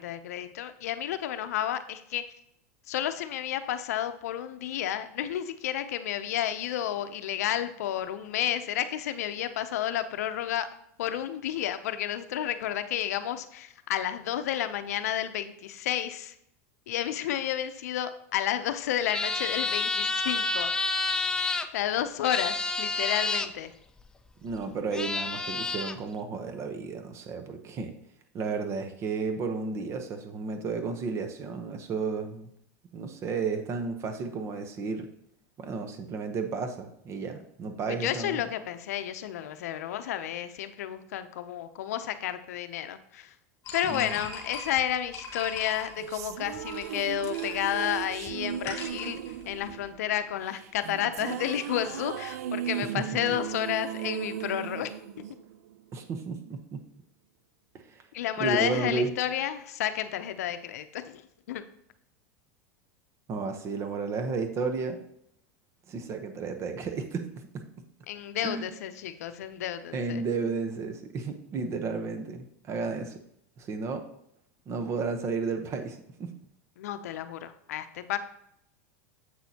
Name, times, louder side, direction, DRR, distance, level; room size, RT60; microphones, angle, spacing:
voice 1, 0.0-2.2 2.9-10.7 11.0-16.4 16.9-20.7 21.7-23.7 37.9-43.3 43.7-54.9 58.1-61.2 61.5-61.6 68.1-70.2 76.8-78.2, left 11 dB, 85° left, 10 dB, 0.6 m, -31 dB
sound 1, 19.1-21.7 22.2-23.5 24.5-24.6 24.9-25.9, left 3 dB, 10° left, 0.4 m, -29 dB
voice 2, 24.4-27.9 28.3-32.5 32.9-35.1 35.6-38.4 43.9-44.1 52.8-53.0 55.9-56.8 57.7-58.0 58.4-59.1 63.3-65.0 65.9-67.2 67.5-67.7 68.4-68.7 69.9-73.2 73.6-74.0 74.7-76.3, right 4 dB, 35° right, 7 dB, 0.9 m, -33 dB
sound 2, 43.6-49.9, left 4 dB, 35° left, 2.8 m, -42 dB
sound 3, 45.6-56.0, right 11 dB, 85° right, 0.4 m, -36 dB
7.6 x 6.1 x 2.8 m, 0.73 s
supercardioid pair, 130°, 8 cm